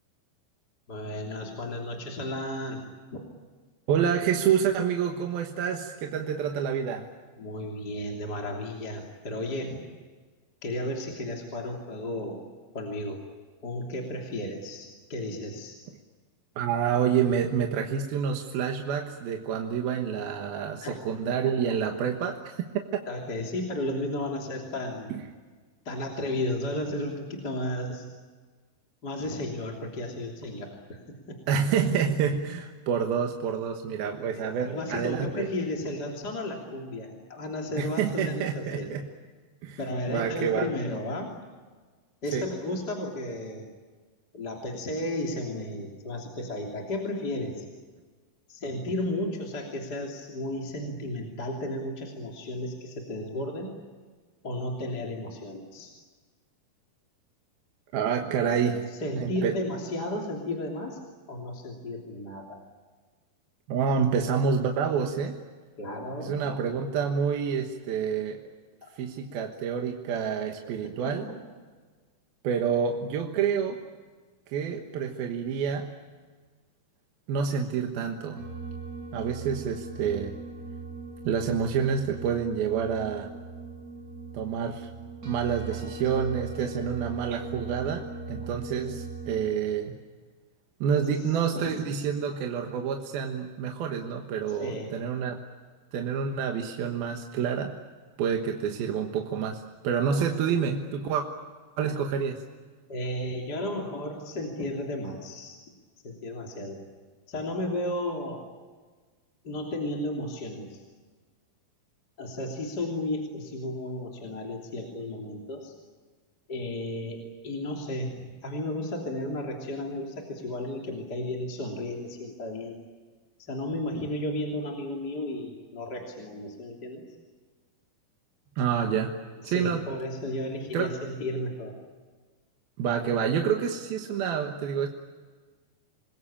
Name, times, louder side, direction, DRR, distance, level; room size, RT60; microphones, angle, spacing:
voice 1, 0.9-2.8 3.1-3.2 7.4-9.8 10.6-12.4 12.7-13.2 13.6-15.7 20.8-21.0 23.1-25.1 25.8-28.1 29.0-31.3 34.0-38.9 39.8-41.3 42.2-43.7 44.3-47.7 48.5-53.7 54.4-55.9 58.6-61.0 61.3-62.6 65.8-66.4 68.8-68.9 71.0-71.4 86.6-86.7 90.9-91.8 94.5-94.9 100.1-100.6 102.9-105.6 106.0-106.8 107.3-108.4 109.4-110.8 112.2-115.7 116.5-122.7 123.4-127.0 129.4-131.7, left 1 dB, 25° left, 0 dB, 3.2 m, -34 dB
voice 2, 3.9-7.1 16.6-22.6 25.1-25.2 31.5-35.5 37.8-39.0 39.6-39.8 40.1-40.7 42.3-42.5 57.9-58.9 59.2-59.6 63.7-65.4 66.2-68.4 68.9-71.2 72.4-73.8 74.5-75.9 77.3-78.4 79.1-80.4 81.2-83.3 84.3-84.9 85.2-89.9 90.8-95.4 95.9-97.8 98.2-101.2 101.8-102.4 128.6-129.2 129.4-129.8 130.7-130.9 132.8-134.9, right 7 dB, 75° right, 3 dB, 3.2 m, -28 dB
sound 1, 78.4-89.5, right 3 dB, 20° right, 7.4 m, -39 dB
28.0 x 21.0 x 8.8 m, 1.4 s
omnidirectional pair, 4.4 m